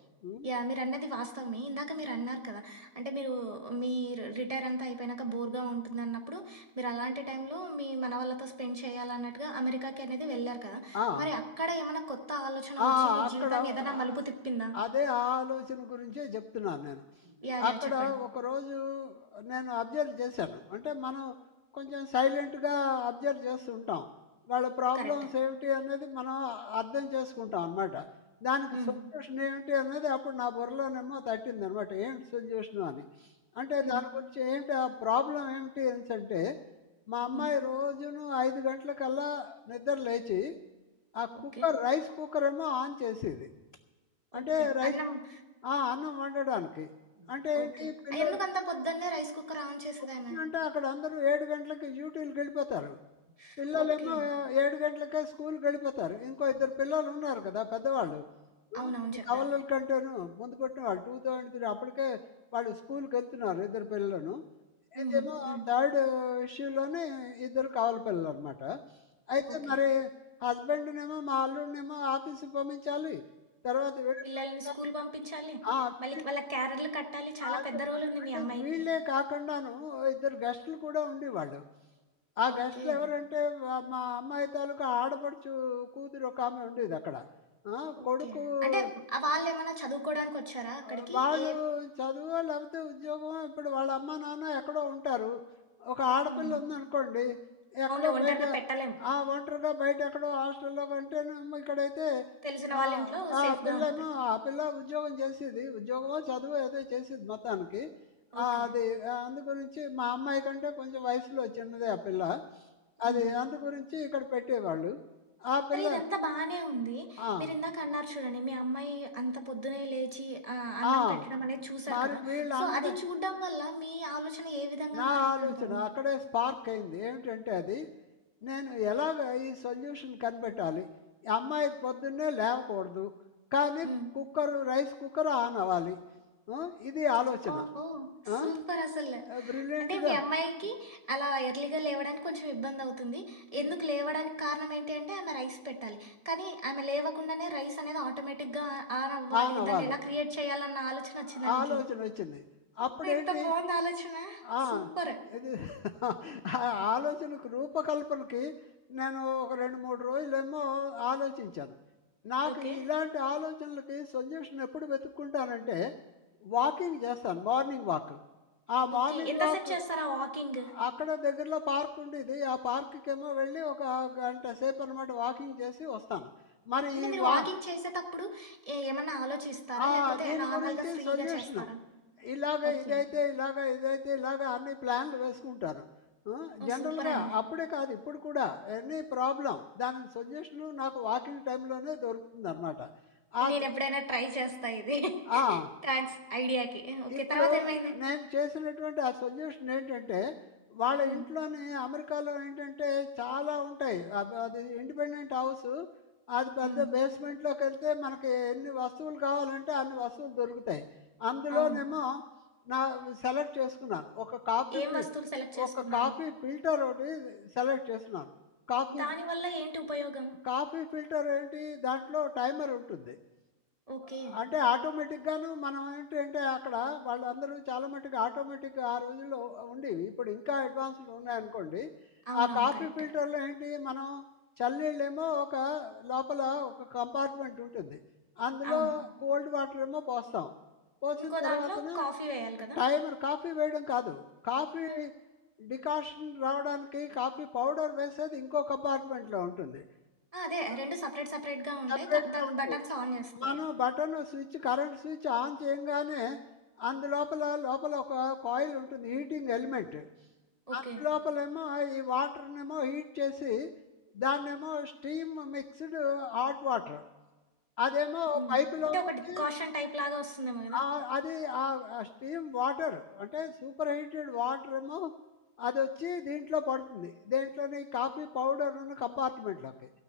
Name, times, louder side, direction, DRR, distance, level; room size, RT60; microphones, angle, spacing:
voice 1, 0.4-14.8 17.2-18.1 24.9-25.1 28.7-29.0 33.8-34.0 37.3-37.5 41.6-41.7 44.3-45.2 47.2-47.3 47.5-50.4 53.4-54.3 58.7-59.4 64.9-65.6 69.7-69.8 74.2-75.6 76.0-78.8 82.5-83.1 88.0-91.5 96.3-96.6 97.9-99.0 102.4-103.8 108.3-108.7 113.1-113.3 115.7-125.8 133.8-134.1 137.5-138.1 138.4-151.8 153.0-154.4 154.7-155.2 162.4-162.8 168.9-170.7 176.9-181.8 182.6-183.0 186.6-187.3 193.4-197.9 201.0-201.3 206.6-206.9 211.5-211.8 214.7-216.1 218.9-220.4 223.9-224.4 232.3-232.7 238.6-238.9 241.2-242.8 244.9-245.0 250.3-253.6 260.7-261.0 268.3-268.6 268.9-270.8, right 1 dB, 25° right, 4 dB, 1.1 m, -35 dB
voice 2, 10.9-11.3 12.8-14.0 14.7-17.0 17.6-21.3 21.7-24.1 24.5-28.1 28.4-28.8 29.1-36.6 37.1-40.5 41.1-43.5 44.3-44.9 45.6-46.9 47.3-48.4 50.3-53.0 53.6-58.2 58.7-58.9 59.3-62.2 62.5-64.4 64.9-68.8 69.3-70.1 70.4-73.2 73.6-74.2 74.6-74.7 75.6-76.2 77.4-77.8 78.3-81.6 82.4-87.2 87.6-88.9 90.8-95.4 95.8-97.4 97.7-98.6 99.0-102.2 102.7-107.9 108.3-112.7 113.0-115.0 115.4-116.0 117.2-117.5 120.8-121.2 121.9-122.9 124.9-127.9 128.4-130.9 131.2-133.1 133.5-133.9 134.1-136.0 136.5-137.7 138.3-138.5 139.3-140.2 149.3-149.9 151.4-152.4 152.8-153.5 154.4-154.9 155.3-158.5 158.9-161.7 162.2-165.9 166.4-168.2 168.7-169.8 170.7-176.3 176.7-177.4 179.8-181.7 182.2-185.8 186.3-192.9 193.3-193.7 195.3-195.7 197.1-197.7 198.0-200.3 200.7-205.9 206.3-210.8 211.2-212.2 212.7-215.0 215.5-218.3 218.7-219.1 220.4-223.2 224.2-231.9 232.3-234.2 234.6-238.0 238.4-240.5 241.0-242.1 242.8-245.1 245.6-249.8 251.9-252.8 253.4-256.4 256.8-260.0 260.7-263.7 264.1-267.0 267.8-269.0 269.3-269.4 270.7-275.1 275.6-279.9, left 7 dB, 65° left, 10 dB, 0.6 m, -32 dB
16.5 x 6.1 x 8.5 m, 1.2 s
omnidirectional pair, 1.6 m